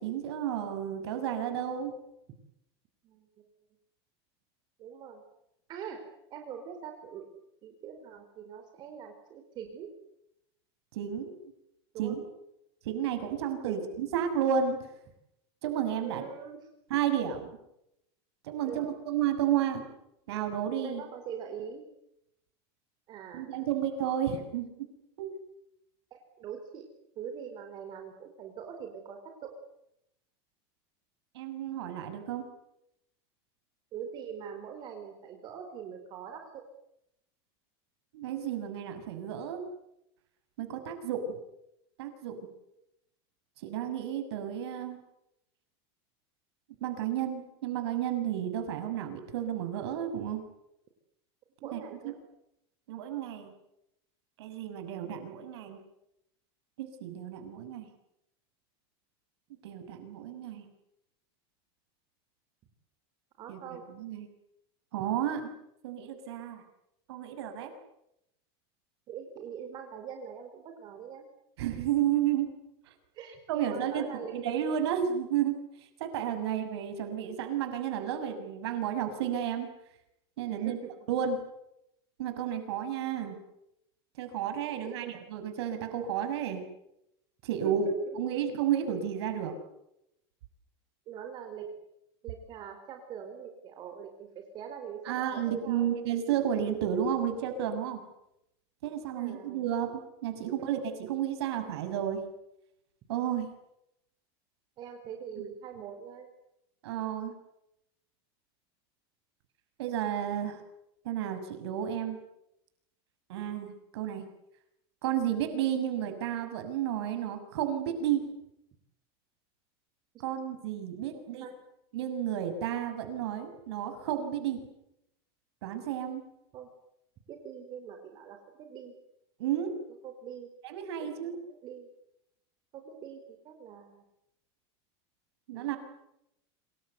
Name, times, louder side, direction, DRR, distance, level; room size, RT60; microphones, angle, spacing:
voice 1, 0.0-1.9 10.9-11.3 12.0-12.2 12.8-14.8 15.6-16.2 16.9-17.5 18.4-19.8 20.3-21.0 23.3-24.7 25.2-25.3 31.3-32.5 38.1-39.6 40.6-41.3 42.0-42.4 43.6-45.0 46.8-50.4 51.7-51.8 52.9-53.5 54.4-55.8 56.8-57.9 59.6-60.6 63.5-63.6 63.9-64.3 64.9-65.5 65.8-66.6 67.1-67.7 71.6-72.5 73.5-74.1 74.3-75.6 76.0-79.7 80.4-80.8 81.1-81.4 82.2-83.4 84.2-86.6 87.4-89.5 95.0-98.0 98.8-102.2 103.1-103.5 106.8-107.3 109.8-110.6 111.0-112.2 113.3-114.2 115.0-118.2 120.2-121.4 121.9-124.6 125.6-126.2 129.4-129.7 130.6-131.3 135.5-135.8, right 9 dB, 75° right, 7 dB, 6.6 m, -32 dB
voice 2, 4.8-5.2 5.7-6.0 6.3-7.2 7.6-9.9 11.9-12.2 13.6-13.9 16.0-16.7 18.6-18.9 20.8-21.8 23.1-23.7 26.1-26.9 27.2-29.6 33.9-36.6 51.6-52.2 63.4-63.8 69.1-71.3 73.1-74.3 80.5-80.9 84.7-85.2 87.6-88.4 91.1-91.7 92.2-95.9 99.1-99.7 104.8-106.3 120.1-120.2 121.1-121.6 126.5-126.7 127.3-128.9 130.0-130.5 131.0-131.1 131.6-131.9 132.7-134.0 135.5-135.8, right 8 dB, 30° right, 5 dB, 4.4 m, -43 dB
27.0 x 25.5 x 8.2 m, 0.81 s
supercardioid pair, 170°, 14 cm